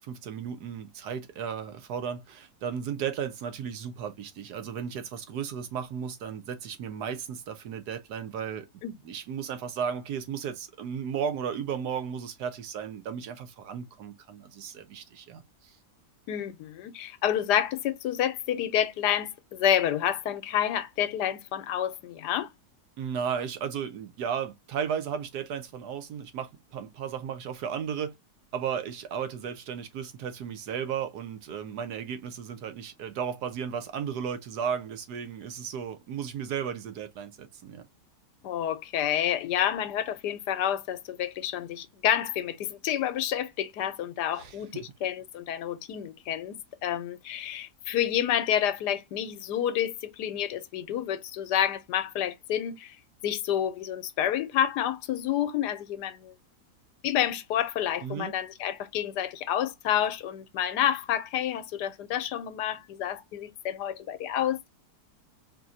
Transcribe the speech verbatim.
fünfzehn Minuten Zeit erfordern, dann sind Deadlines natürlich super wichtig. Also, wenn ich jetzt was Größeres machen muss, dann setze ich mir meistens dafür 'ne Deadline, weil Hm. ich muss einfach sagen: „Okay, es muss jetzt, ähm, morgen oder übermorgen muss es fertig sein“, damit ich einfach vorankommen kann. Also, ist sehr wichtig, ja. Mhm. Aber du sagtest jetzt, du setzt dir die Deadlines selber. Du hast dann keine Deadlines von außen, ja? Na, ich also, ja, teilweise habe ich Deadlines von außen. Ich mache pa 'n paar Sachen mache ich auch für andere, aber ich arbeite selbstständig größtenteils für mich selber und, ähm, meine Ergebnisse sind halt nicht, äh, darauf basierend, was andere Leute sagen. Deswegen ist es so muss ich mir selber diese Deadlines setzen, ja. Okay. Ja, man hört auf jeden Fall raus, dass du wirklich schon dich ganz viel mit diesem Thema beschäftigt hast und da auch gut dich kennst und deine Routinen kennst. Ähm, für jemand, der da vielleicht nicht so diszipliniert ist wie du, würdest du sagen, es macht vielleicht Sinn, sich so wie so 'n Sparringpartner auch zu suchen, also jemanden wie beim Sport vielleicht, wo man Mhm. dann sich einfach gegenseitig austauscht und mal nachfragt: „Hey, hast du das und das schon gemacht? Wie sah's wie sieht's denn heute bei dir aus?“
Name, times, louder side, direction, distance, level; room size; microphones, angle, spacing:
voice 1, 0.0-8.7 9.0-15.8 23.0-28.1 28.5-37.8 44.3-44.8 58.0-58.3, right 7 dB, 75° right, 1.3 m, -34 dB
voice 2, 16.3-22.5 38.4-53.0 53.2-56.3 57.0-64.7, left 10 dB, 80° left, 1.2 m, -29 dB
4.4 x 3.0 x 2.5 m
omnidirectional pair, 1.8 m